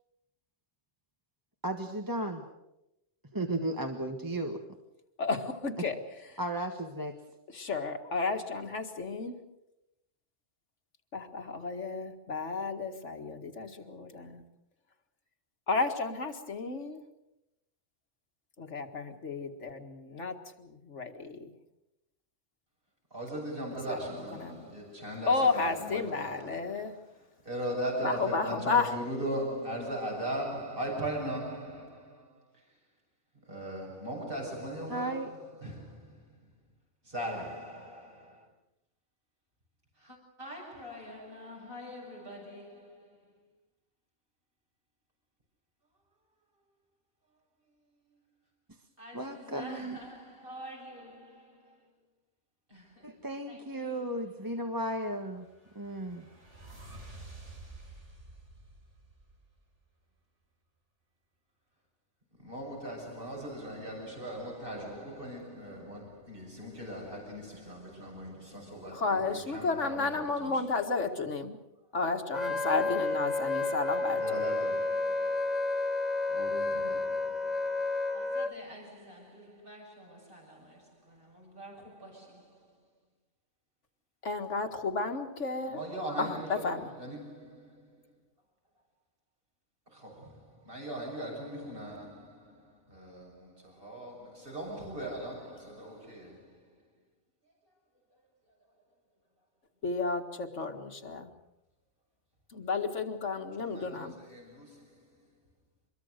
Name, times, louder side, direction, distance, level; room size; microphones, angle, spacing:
voice 1, 1.6-2.4 3.3-4.6 5.8-5.9 6.4-7.2 34.9-35.3 49.1-50.0 53.0-55.4 55.7-56.3, right 1 dB, 20° right, 1.4 m, -34 dB
voice 2, 5.2-6.4 7.5-9.4 11.1-14.4 15.7-17.0 18.6-21.5 23.7-24.6 25.3-26.9 28.0-28.9 68.9-71.6 71.9-74.4 84.2-86.9 99.8-101.3 102.5-104.1, left 4 dB, 85° left, 2.2 m, -32 dB
voice 3, 23.1-27.1 27.4-32.6 33.4-36.5 37.0-38.5 40.0-43.2 49.0-51.8 52.7-53.1 53.5-54.4 62.4-70.8 74.2-75.6 76.3-77.7 78.1-82.8 85.6-88.0 89.9-96.7 103.3-105.3, right 1 dB, 50° right, 7.4 m, -40 dB
sound 1, 54.9-59.9, right 2 dB, 85° right, 4.2 m, -50 dB
Wind instrument woodwind instrument, 72.3-78.5, left 3 dB, ahead, 1.5 m, -31 dB
25.5 x 22.5 x 6.6 m
omnidirectional pair, 1.2 m